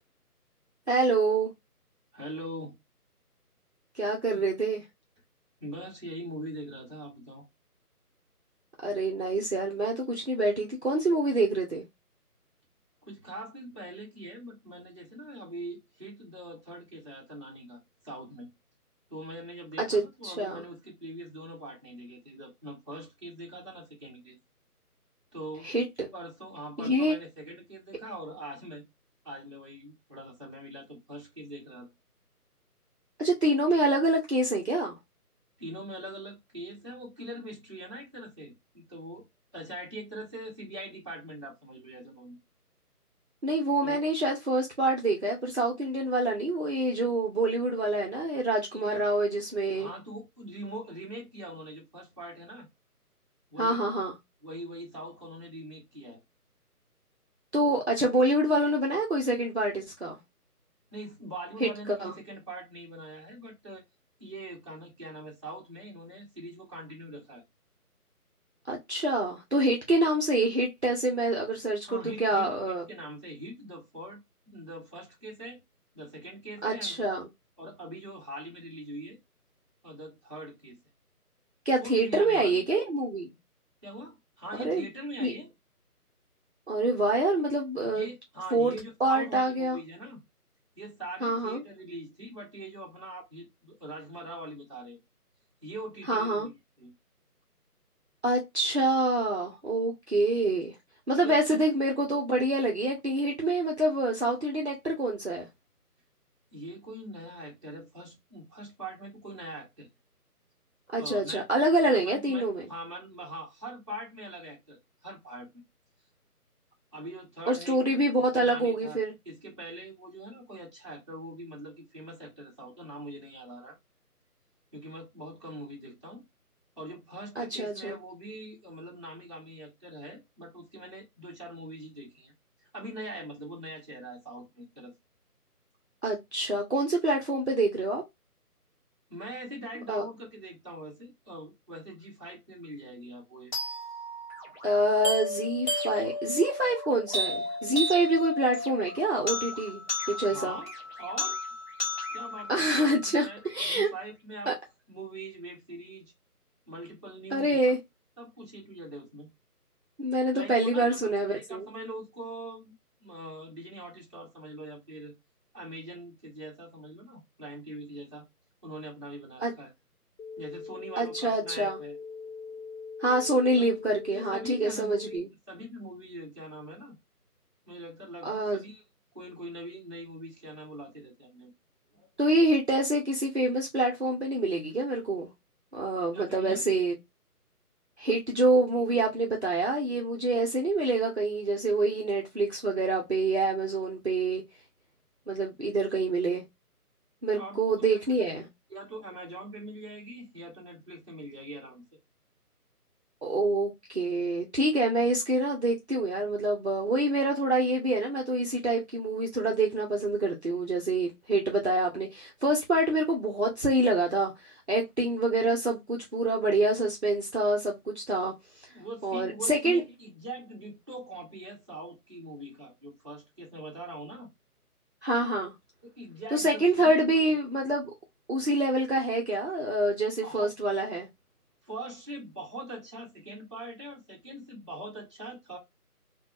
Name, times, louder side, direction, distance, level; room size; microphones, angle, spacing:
voice 1, 0.9-1.5 3.9-4.8 8.8-11.8 19.8-20.6 25.6-25.9 26.8-27.1 33.2-35.0 43.4-49.9 53.6-54.1 57.5-60.2 61.6-62.1 68.7-72.8 76.6-77.3 81.7-83.3 84.6-84.9 85.2-85.3 86.7-88.1 88.5-88.7 89.0-89.8 91.2-91.6 96.1-96.5 98.2-100.7 101.1-105.5 110.9-112.7 117.5-119.1 127.4-128.0 136.0-138.0 139.9-140.0 144.6-150.6 152.5-153.9 154.5-154.6 157.3-157.8 160.0-161.7 169.4-169.5 171.0-171.8 173.0-175.3 178.2-178.6 182.2-185.3 185.7-187.0 188.0-194.4 195.3-196.4 197.2-198.5 203.2-218.3 218.6-218.7 219.0-219.8 225.0-225.5 226.3-227.9 228.3-231.1, right 2 dB, 45° right, 0.7 m, -26 dB
voice 2, 2.1-2.7 5.6-7.5 13.0-17.8 18.0-18.5 19.1-24.4 25.3-25.7 26.1-28.8 29.2-31.9 35.6-39.3 39.5-42.4 43.8-44.0 48.7-49.0 49.7-52.7 53.5-53.8 54.4-56.2 60.9-63.8 64.2-67.4 71.8-72.5 72.9-74.2 74.5-75.6 75.9-77.2 77.6-79.2 79.8-80.8 81.8-82.7 83.8-85.5 87.8-90.2 90.7-95.0 95.6-96.9 101.2-101.6 106.5-109.9 110.9-111.5 111.8-115.6 116.9-118.0 118.3-119.0 119.2-123.8 124.7-126.2 126.8-132.3 132.7-134.9 139.1-143.5 150.2-150.7 151.0-151.4 152.1-154.5 154.9-156.1 156.7-157.7 158.2-159.3 160.3-165.1 165.5-168.3 168.6-169.7 170.4-172.0 173.5-173.7 174.1-175.2 175.5-177.0 177.6-178.8 179.1-181.5 181.9-182.1 186.1-186.6 197.4-198.0 198.7-201.9 218.7-224.3 225.8-227.4 230.2-230.5 231.6-235.6, right 1 dB, 20° right, 1.0 m, -42 dB
sound 1, 143.5-153.5, left 1 dB, 30° left, 1.2 m, -34 dB
sound 2, 170.2-175.2, left 5 dB, 75° left, 0.8 m, -42 dB
3.4 x 2.2 x 2.4 m
figure-of-eight pair, 170°, 47 cm